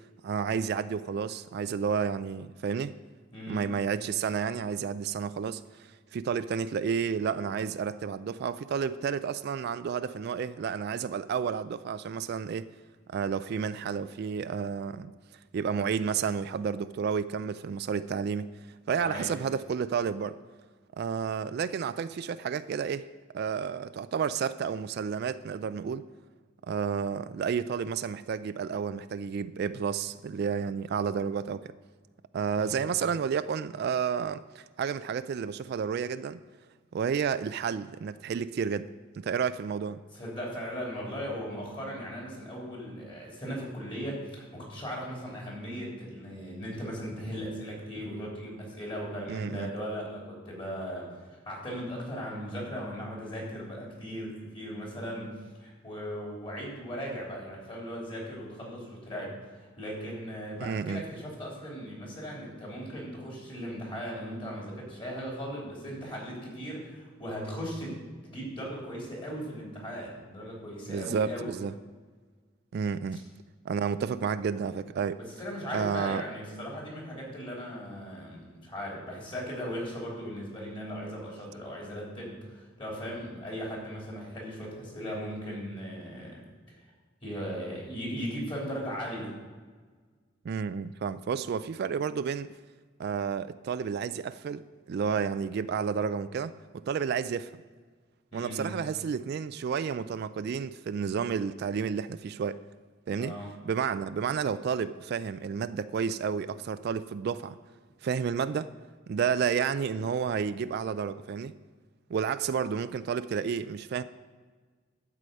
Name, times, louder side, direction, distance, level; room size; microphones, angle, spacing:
voice 1, 0.2-2.9 3.5-12.7 13.1-15.1 15.5-18.5 18.9-20.4 21.0-23.0 23.3-26.0 26.7-31.7 32.3-36.4 36.9-38.9 39.2-40.0 49.3-49.7 60.6-61.0 70.9-71.7 72.7-73.2 73.6-75.2 75.7-76.2 90.4-92.5 93.0-94.6 94.9-97.5 98.3-102.6 103.1-103.4 103.6-107.6 108.0-108.7 109.1-111.5 112.1-114.0, right 6 dB, 55° right, 0.3 m, -31 dB
voice 2, 3.3-3.7 19.0-19.3 32.6-32.7 40.1-55.3 55.6-68.0 68.2-71.5 75.2-86.4 86.7-86.8 87.2-89.3 98.3-98.7 103.2-103.6, equal, 25° left, 3.3 m, -38 dB
12.5 x 4.9 x 7.8 m
head